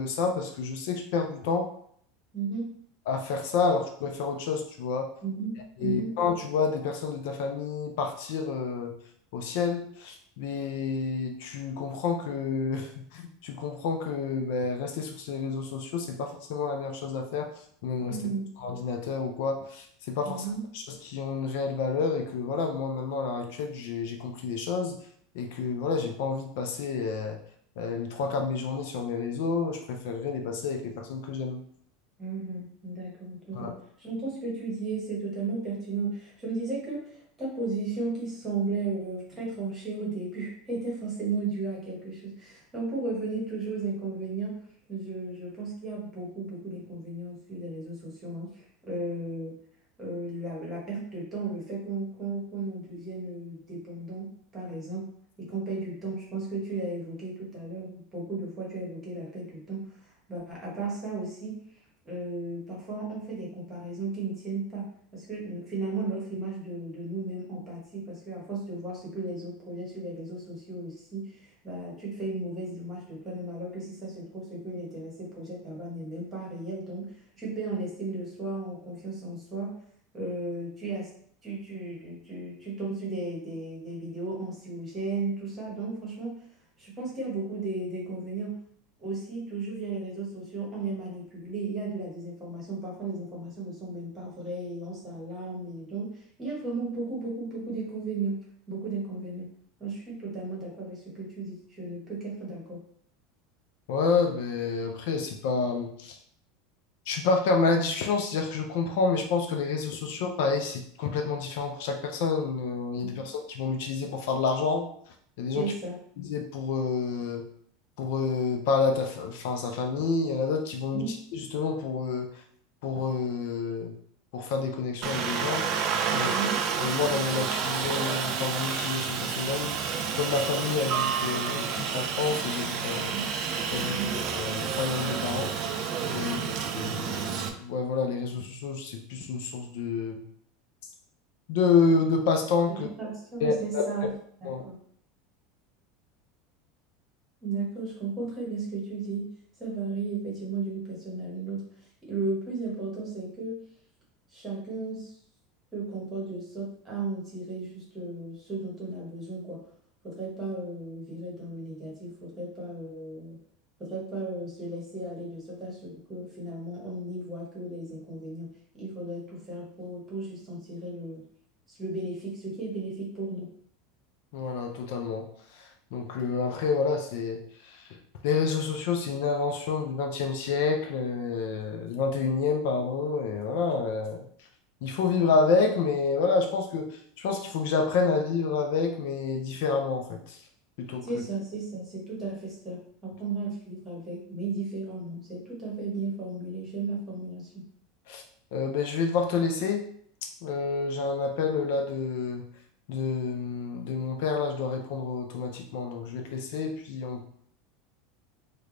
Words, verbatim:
de ça parce que je sais que je perds du temps à faire ça alors que je pourrais faire autre chose, tu vois. Mmh mh. Et Mmh quand tu vois des personnes de ta famille partir euh, au ciel, mais tu comprends que tu comprends que ben, rester sur ces réseaux sociaux, c'est pas forcément la meilleure chose à faire, ou même rester sur son Mmh ordinateur ou quoi, c'est pas forcément des choses qui ont une réelle valeur et que voilà, moi maintenant à l'heure actuelle, j'ai j'ai compris des choses et que voilà, j'ai pas envie de passer euh, euh, les trois quarts de mes journées sur mes réseaux, je préférerais les passer avec les personnes que j'aime. Mhm. D'accord, j'entends. Voilà. J'entends ce que tu dis et c'est totalement pertinent. Je me disais que ta position qui semblait euh, très tranchée au début était forcément due à quelque chose. Donc pour revenir toujours aux inconvénients, je, je pense qu'il y a beaucoup, beaucoup d'inconvénients sur les réseaux sociaux, hein. Euh, euh, la, la perte de temps, le fait qu'on qu'on, qu'on en devienne euh, dépendant, par exemple, et qu'on perd du temps. Je pense que tu l'as évoqué tout à l'heure. Beaucoup de fois, tu as évoqué la perte de temps. Bah, à part ça aussi, euh, parfois, on fait des comparaisons qui ne tiennent pas. Parce que euh, finalement, notre image de, de nous-mêmes en partie, parce qu'à force de voir ce que les autres projettent sur les réseaux sociaux aussi, bah, tu te fais une mauvaise image de toi-même, alors que si ça se trouve, ce que l'intéressé projette là-bas n'est même pas réel. Donc, tu perds en estime de soi, en confiance en soi. Euh, tu, as, tu, tu, tu, tu tombes sur des, des, des vidéos anxiogènes, tout ça. Donc, franchement, je pense qu'il y a beaucoup des- d'inconvénients. Aussi, toujours via les réseaux sociaux, on est manipulé, il y a de la désinformation, parfois les informations ne sont même pas vraies et on s'alarme. Et donc, il y a vraiment beaucoup, beaucoup, beaucoup d'inconvénients. Beaucoup d'inconvénients. Donc, je suis totalement d'accord avec ce que tu dis. Je ne peux qu'être d'accord. Ouais, mais après, c'est pas. Je suis pas fermé à la discussion, c'est-à-dire que je comprends, mais je pense que les réseaux sociaux, pareil, c'est complètement différent pour chaque personne. Euh, Il y a des personnes qui vont l'utiliser pour faire de l'argent, il y a des gens C'est qui vont ça. l'utiliser pour, euh, pour euh, parler à ta fa- enfin, à sa famille, il y en a d'autres qui vont Mm. l'utiliser justement pour, euh, pour, euh, pour faire des connexions avec des gens. Et, et moi, dans mon activité, dans mon utilisation personnelle, comme ma famille habite euh, tous en France et euh, et, euh, pas loin de mes parents, et ouais, voilà, les réseaux sociaux, c'est plus une source de, de, de passe-temps que... Distraction, c'est ça. D'accord. D'accord, je comprends très bien ce que tu dis. Ça varie effectivement d'une personne à une autre. Et le plus important, c'est que chacun se comporte de sorte à en tirer juste euh, ce dont on a besoin, quoi. Faudrait pas euh, virer dans le négatif, faudrait pas, euh, faudrait pas euh, se laisser aller de sorte à ce que finalement on n'y voit que les inconvénients. Il faudrait tout faire pour, pour juste en tirer le, le bénéfice, ce qui est bénéfique pour nous. Voilà, totalement. Donc euh, après, voilà, c'est... Les réseaux sociaux, c'est une invention du vingtième siècle, euh, du vingt et unième, pardon, et voilà. euh, il faut vivre avec, mais voilà, je pense que je pense qu'il faut que j'apprenne à vivre avec, mais différemment, en fait. Plutôt C'est que... ça, c'est ça, c'est tout à fait ça. Apprendre à vivre avec, mais différemment. C'est tout à fait bien formulé. J'aime la formulation. Euh, ben, je vais devoir te laisser. Euh, j'ai un appel là de, de, de mon père, là, je dois répondre automatiquement. Donc je vais te laisser et puis on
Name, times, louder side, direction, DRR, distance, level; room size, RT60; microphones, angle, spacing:
voice 1, 0.0-1.7 3.1-5.1 5.8-8.9 9.3-17.5 17.8-18.2 18.6-20.4 20.7-25.0 25.3-27.4 27.8-31.6 33.5-33.7 103.9-106.2 107.1-114.9 115.4-115.7 116.2-117.5 118.0-122.4 122.8-123.9 124.3-125.7 126.1-126.4 126.8-133.2 133.6-136.4 136.7-140.2 141.5-142.9 143.4-143.8 144.4-144.6 174.3-184.3 184.8-190.4 190.8-191.2 198.1-198.2 198.5-199.9 200.2-202.5 202.9-207.2, left 5 dB, 60° left, 4 dB, 0.4 m, -29 dB
voice 2, 2.3-2.6 5.2-5.5 5.8-6.1 18.1-18.4 20.2-20.6 32.2-33.7 34.0-44.6 44.9-49.5 50.0-54.3 54.5-55.1 55.4-61.6 62.0-64.8 65.1-77.1 77.4-79.7 80.1-81.1 81.4-86.3 86.8-88.6 89.0-96.1 96.4-98.4 98.7-99.5 99.8-102.8 113.0-113.1 115.5-116.0 120.9-121.1 126.2-126.6 133.0-133.3 133.8-134.2 136.2-136.4 142.7-144.1 144.4-144.8 147.4-149.3 149.6-151.6 152.1-153.6 154.3-155.1 155.7-159.6 160.0-163.4 163.8-168.5 168.7-171.2 171.7-173.5 191.0-197.6, right 3 dB, 15° right, -4 dB, 1.0 m, -35 dB
Aircraft, 125.0-137.5, right 6 dB, 35° right, 0.3 m, -30 dB
3.3 x 2.2 x 3.7 m, 0.63 s
supercardioid pair, 180°, 0 cm